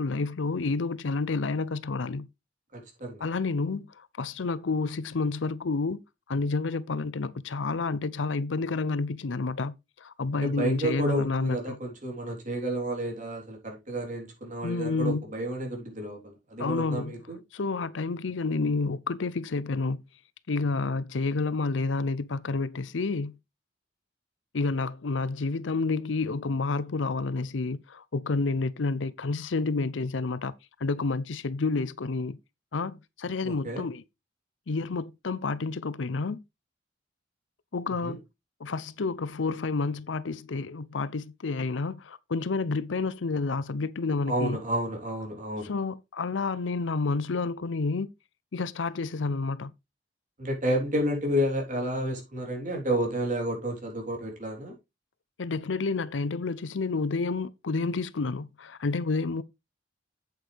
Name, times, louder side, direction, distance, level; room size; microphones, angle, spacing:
voice 1, 0.0-2.3 3.2-6.0 6.3-11.8 14.6-15.2 16.6-17.1 17.5-20.0 20.5-23.4 24.5-30.5 30.8-32.4 32.7-34.0 34.7-36.4 37.7-38.2 38.6-44.6 45.6-48.1 48.5-49.7 55.4-59.4, left 3 dB, 80° left, 0.6 m, -29 dB
voice 2, 2.7-3.3 10.4-17.4 33.4-33.8 38.0-38.2 44.3-45.7 50.4-54.7, right 1 dB, 45° right, 3.7 m, -31 dB
8.2 x 7.9 x 3.4 m
head